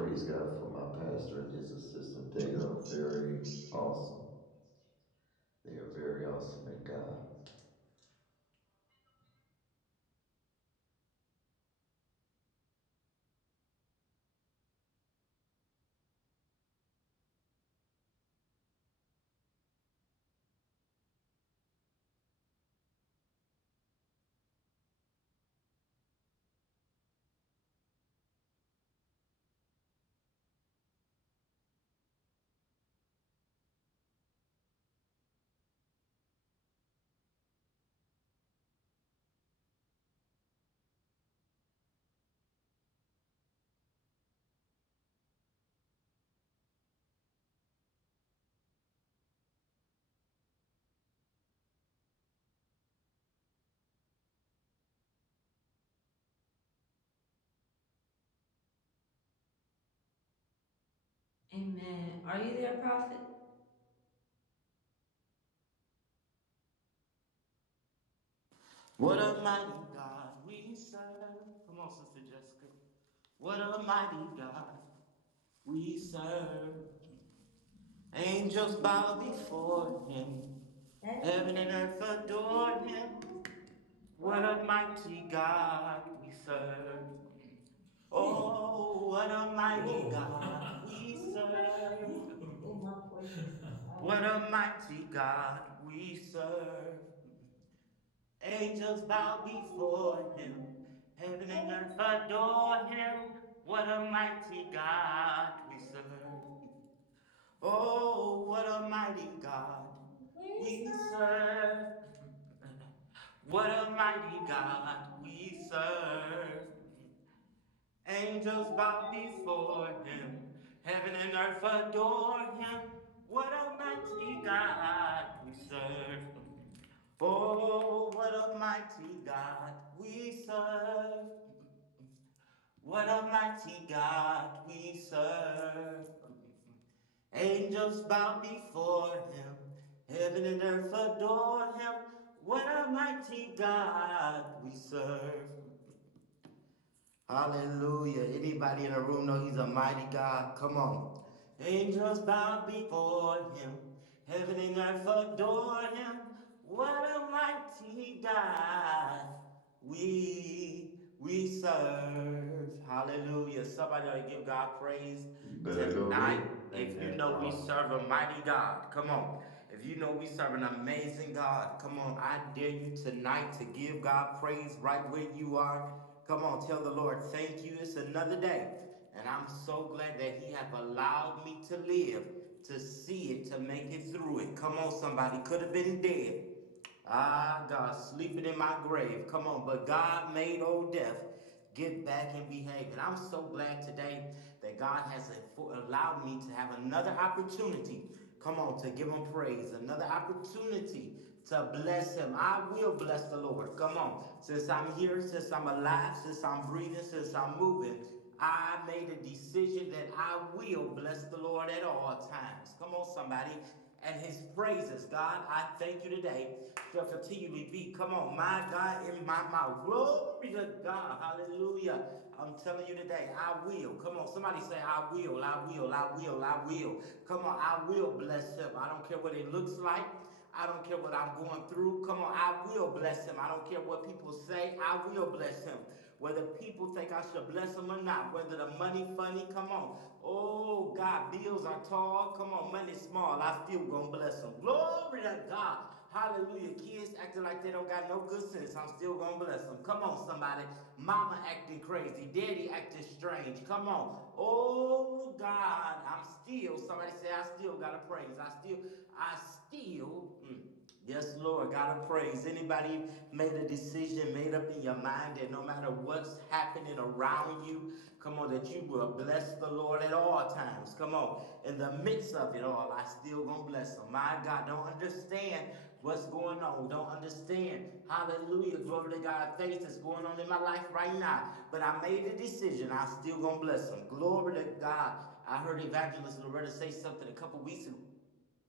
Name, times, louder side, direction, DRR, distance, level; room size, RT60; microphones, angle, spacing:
voice 1, 0.0-3.4 3.7-4.2 5.6-7.2 165.4-166.3 166.7-167.5, right 1 dB, 5° right, -7 dB, 1.0 m, -39 dB
voice 2, 61.5-63.2 77.7-78.2 78.8-80.0 81.0-81.9 82.2-83.4 84.2-86.2 86.4-87.3 87.8-87.9 89.7-89.8 90.1-91.9 92.6-93.5 93.8-94.1 95.9-96.0 97.2-97.3 99.5-100.7 101.5-103.4 104.2-106.8 110.0-111.3 114.0-116.8 118.7-120.4 122.5-123.0 123.8-125.0 125.5-126.8, left 1 dB, 50° left, -1 dB, 0.7 m, -44 dB
voice 3, 68.6-72.7 73.4-74.8 75.7-76.8 78.1-80.6 81.2-83.3 84.2-87.1 87.4-87.6 88.1-92.6 94.0-97.0 98.4-100.8 101.2-103.3 103.7-106.4 107.6-109.9 110.6-112.3 112.6-112.9 113.1-116.6 117.0-117.1 118.1-120.5 120.8-122.9 123.3-126.7 127.2-131.3 131.6-131.7 132.0-132.1 132.8-136.4 137.3-139.7 140.1-142.0 142.4-145.7 147.3-151.0 151.6-153.9 154.3-156.3 156.6-159.3 159.8-160.9 161.2-165.2 165.8-166.4 166.7-175.8 176.3-178.7 179.1-182.2 182.6-186.4 187.0-191.2 191.7-198.0 198.4-201.1 201.5-204.2 204.4-208.0 208.4-213.6 214.0-216.5 216.8-222.0 222.3-230.1 230.5-235.8 236.2-239.9 240.2-245.8 246.1-250.7 251.0-258.8 259.1-260.6 261.0-277.8 278.1-285.1 285.4-288.0, right 5 dB, 70° right, 7 dB, 0.3 m, -36 dB
sound 1, 88.2-88.4 89.8-91.0 91.7-92.7 93.2-93.7, left 1 dB, 35° right, 1.0 m, -41 dB
3.3 x 2.2 x 4.2 m, 1.3 s
head